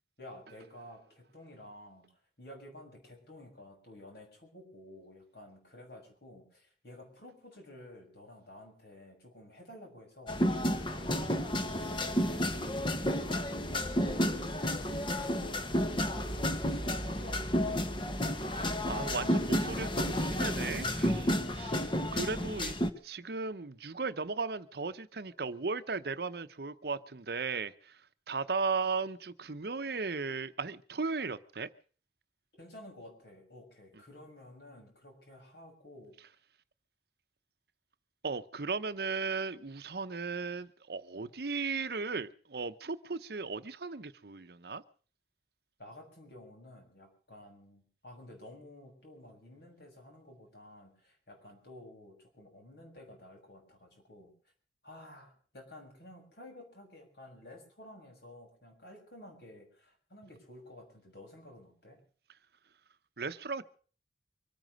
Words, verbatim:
야, 내가 개똥이랑 이야기해봤는데 개똥이가 또 연애 초보고 약간 그래가지고 얘가 프로포즈를 너랑 나한테 조금 해달라고 해서 아, 완전 목소리에서 힘내네. 그래도 이- 지금 유월 넘어가면 더워질 테니까 오월 달 내로 하면 좋을 것 같은데, 다다음 주 금요일, 아니, 토요일 어때? 괜찮은 것 같아. 오케이. 그러면은 그렇게 하고 어, 그러면은 우선은 어디를, 어, 프로포즈 어디서 하는 게 좋으려나? 나 같은 경우는 약간 아 근데 너무 또 막 있는 데서 하는 것보단 약간 또 조금 없는 데가 나을 것 같아가지고 아 약간 그냥 프라이빗하게 약간 레스토랑에서 그냥 깔끔하게 하는 게 좋을 것 같은데 너 생각은 어때? 레스토랑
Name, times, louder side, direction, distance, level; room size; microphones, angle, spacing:
voice 1, 0.2-2.1 2.4-17.9 32.6-36.1 45.8-54.3 54.8-62.0, left 1 dB, 65° left, 6.4 m, -52 dB
sound 1, 10.3-22.9, equal, 30° left, 1.1 m, -31 dB
voice 2, 18.5-28.0 28.3-31.7 38.2-44.8 63.2-63.6, right 4 dB, 60° right, 0.8 m, -36 dB
24.5 x 9.2 x 6.3 m
head